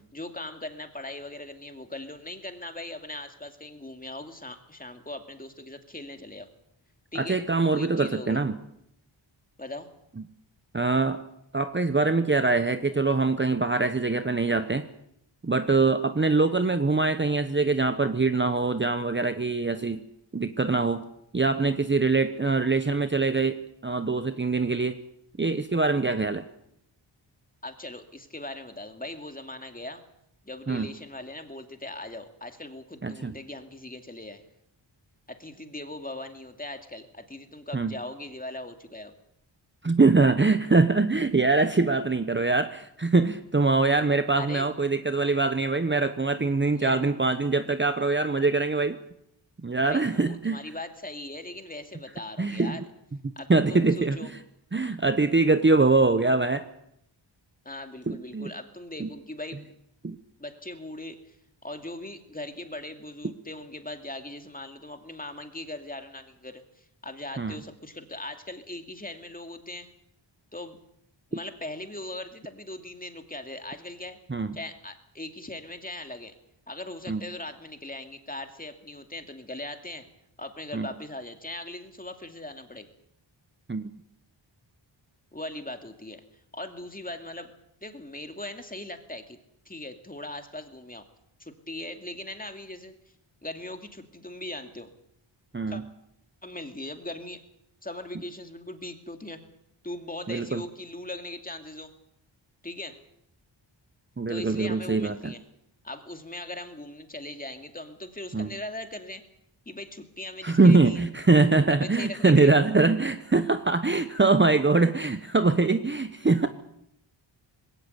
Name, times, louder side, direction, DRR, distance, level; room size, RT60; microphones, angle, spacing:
voice 1, 0.1-6.5 7.1-7.4 7.7-8.4 9.6-9.9 27.6-30.0 30.5-34.4 35.3-39.1 44.3-44.7 46.8-47.0 49.8-52.8 53.4-54.3 57.6-59.7 60.4-61.4 61.6-69.9 70.5-70.8 71.3-74.2 74.5-76.3 76.7-80.1 80.4-82.9 85.3-87.5 87.8-89.4 89.6-91.0 91.4-92.9 93.4-94.9 95.7-95.8 96.4-97.4 97.8-99.4 99.8-101.9 102.6-103.0 104.3-105.4 105.8-109.2 109.7-111.0 111.7-112.5, left 1 dB, 20° left, 6 dB, 2.5 m, -39 dB
voice 2, 7.1-8.5 10.7-11.2 11.5-14.9 15.4-20.0 20.3-21.0 21.3-25.0 25.4-26.4 30.7-30.9 33.0-33.3 37.7-38.0 39.8-49.0 49.6-50.6 52.4-52.8 53.2-54.4 54.7-56.6 58.1-58.5 59.0-59.1 60.0-60.2 67.4-67.6 74.3-74.5 77.1-77.2 80.7-80.9 83.7-83.9 95.5-95.8 100.3-100.6 104.2-105.3 108.3-108.5 110.4-116.5, right 3 dB, 25° right, 10 dB, 1.0 m, -23 dB
20.5 x 17.5 x 8.2 m, 0.75 s
wide cardioid pair, 85°, 47 cm